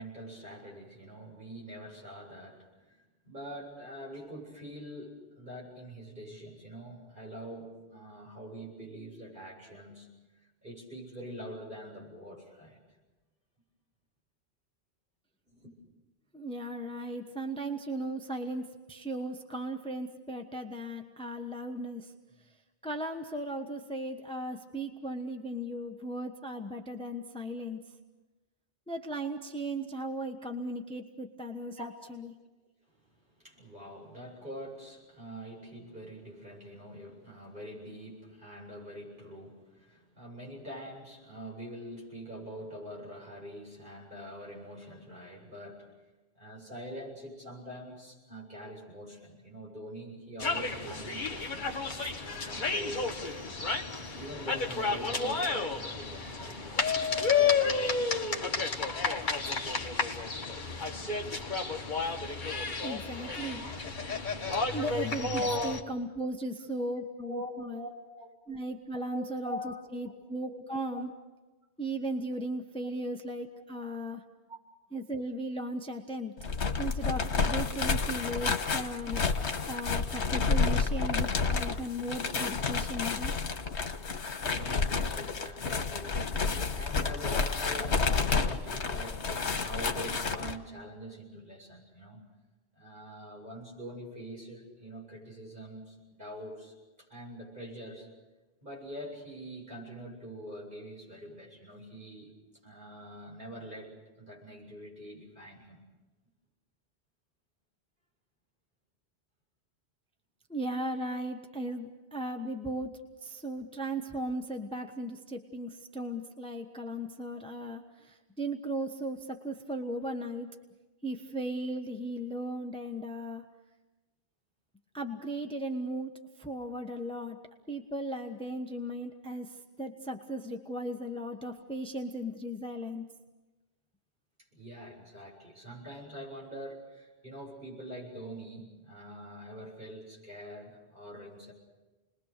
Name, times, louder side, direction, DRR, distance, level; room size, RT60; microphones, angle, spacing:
voice 1, 0.0-10.1 10.6-12.8 15.5-15.7 31.8-32.1 33.1-45.9 46.3-51.7 52.2-56.9 63.3-63.8 65.3-65.6 67.3-68.3 69.1-70.1 70.5-70.6 70.9-71.0 74.5-74.9 84.5-92.2 92.7-98.1 98.6-102.3 102.6-105.8 134.5-141.5, equal, 50° right, -2 dB, 7.7 m, -44 dB
voice 2, 16.3-22.1 22.8-27.8 28.9-32.3 62.8-63.6 64.7-67.8 68.5-71.1 71.8-74.2 74.9-76.3 76.8-79.2 79.6-83.3 110.5-112.9 113.2-120.5 121.0-123.4 124.9-127.4 127.7-133.1, right 1 dB, 5° left, 4 dB, 1.1 m, -37 dB
philadelphia independencehall rear, 50.4-65.8, left 4 dB, 45° left, 1.7 m, -31 dB
sound 1, 76.4-90.6, left 4 dB, 85° left, 1.6 m, -30 dB
29.5 x 21.5 x 6.6 m, 1.1 s
omnidirectional pair, 1.1 m